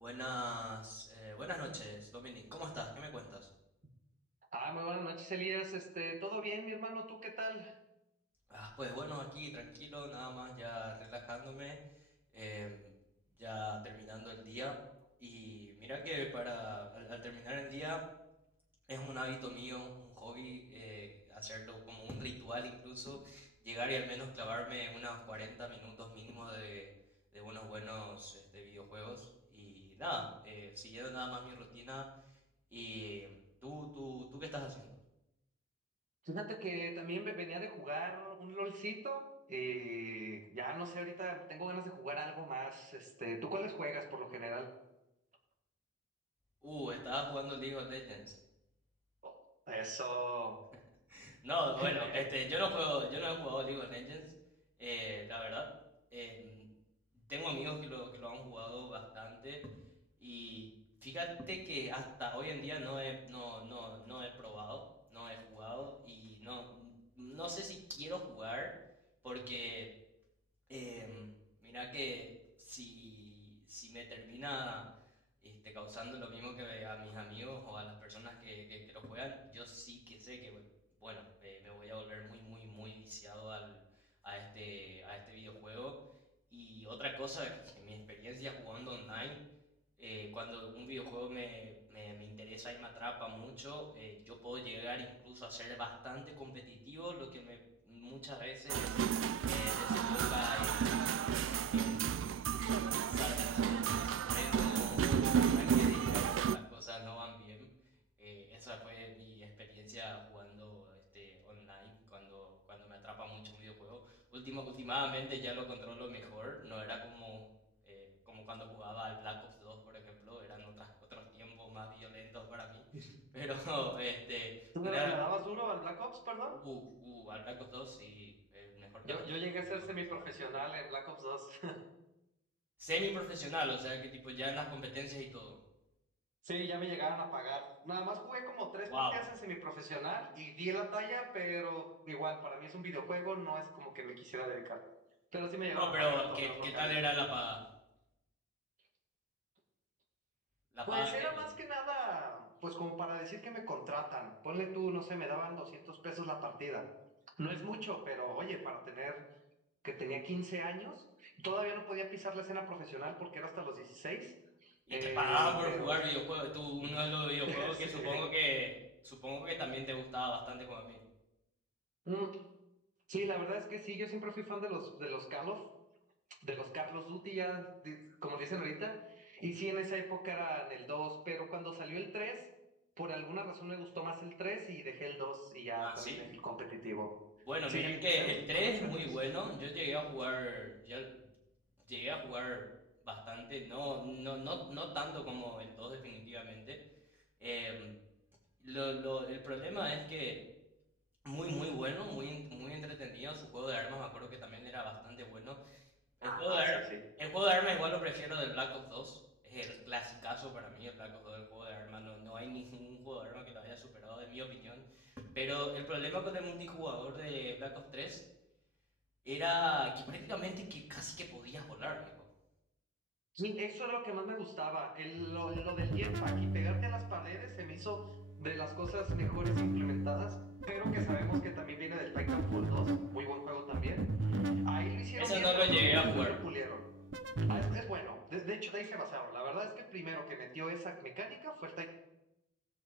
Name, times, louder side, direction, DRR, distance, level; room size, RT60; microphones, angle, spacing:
voice 1, 0.0-3.5 8.5-11.8 12.3-12.9 13.4-14.7 15.2-18.0 18.9-26.9 27.3-32.0 32.7-34.9 46.6-48.4 51.1-54.2 54.8-55.6 56.1-56.6 57.3-59.6 60.2-60.7 61.0-64.8 65.1-68.7 69.2-69.8 70.7-71.3 71.6-72.3 72.6-74.8 75.4-80.6 81.0-83.8 84.2-85.9 86.5-89.4 90.0-97.6 97.9-99.0 99.4-102.4 103.1-107.7 108.2-117.4 117.9-119.3 119.6-125.2 126.6-129.2 132.8-135.5 138.9-139.2 145.7-147.6 150.7-151.1 164.9-168.8 169.0-171.0 185.8-186.2 187.5-191.1 191.9-192.6 193.0-196.8 197.4-197.9 198.6-200.4 201.2-205.8 206.2-206.8 207.2-209.2 209.4-218.2 219.2-222.1 235.2-236.4, equal, 10° right, -2 dB, 3.0 m, -41 dB
voice 2, 4.5-7.7 36.3-44.7 49.2-49.4 49.7-50.6 51.8-52.3 122.9-123.1 124.7-126.6 129.0-131.8 136.5-144.8 145.3-146.9 150.9-156.9 157.4-159.2 159.8-164.3 164.6-165.9 166.8-166.9 167.5-168.2 172.1-172.4 173.1-175.7 176.4-182.4 183.0-187.1 187.7-188.9 206.2-206.6 206.9-207.0 223.3-230.4 230.7-236.8 237.4-241.9, right 2 dB, 40° right, 4 dB, 1.8 m, -41 dB
sound 1, 98.7-106.6, right 8 dB, 85° right, 0.4 m, -33 dB
sound 2, 225.2-237.7, right 2 dB, 65° right, 0.7 m, -37 dB
16.5 x 7.9 x 4.7 m, 0.86 s
head